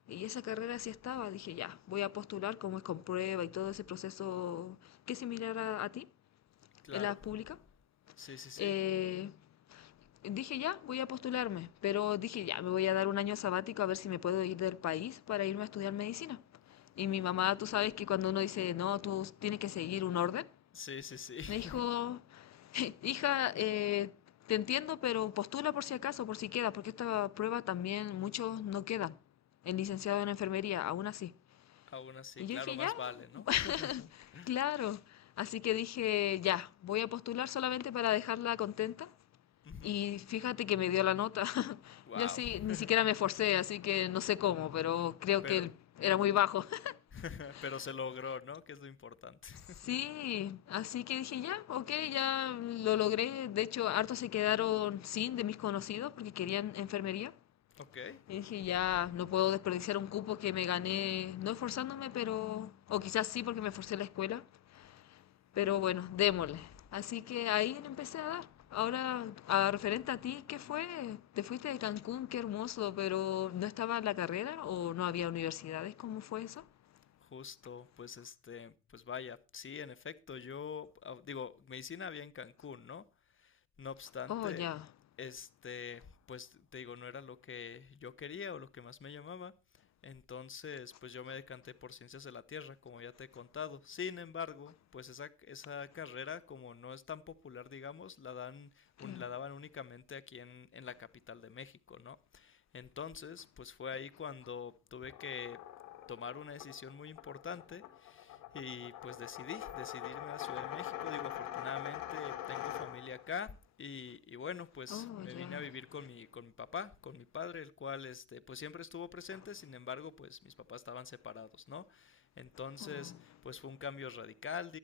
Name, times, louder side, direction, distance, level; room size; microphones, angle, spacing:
voice 1, 0.1-6.1 6.9-7.6 8.2-9.4 9.7-9.9 10.2-20.5 21.5-24.1 24.4-29.2 29.6-31.3 31.7-31.8 32.4-33.1 33.5-34.0 34.4-39.1 39.8-45.7 46.0-47.0 49.8-57.4 58.3-65.2 65.5-76.7 84.3-84.9 99.0-99.2 114.9-115.6 122.8-123.2, left 12 dB, 55° left, 0.7 m, -35 dB
voice 2, 6.8-7.2 8.2-8.7 20.7-21.9 31.9-34.5 39.6-39.9 42.1-42.9 45.4-45.6 47.1-49.8 57.8-58.2 77.2-83.0 83.3-84.6 85.2-89.5 90.0-105.6 106.1-124.8, left 6 dB, 40° left, 1.2 m, -45 dB
sound 1, 105.0-113.3, left 12 dB, 85° left, 1.7 m, -44 dB
12.0 x 11.5 x 4.3 m
supercardioid pair, 60°, 32 cm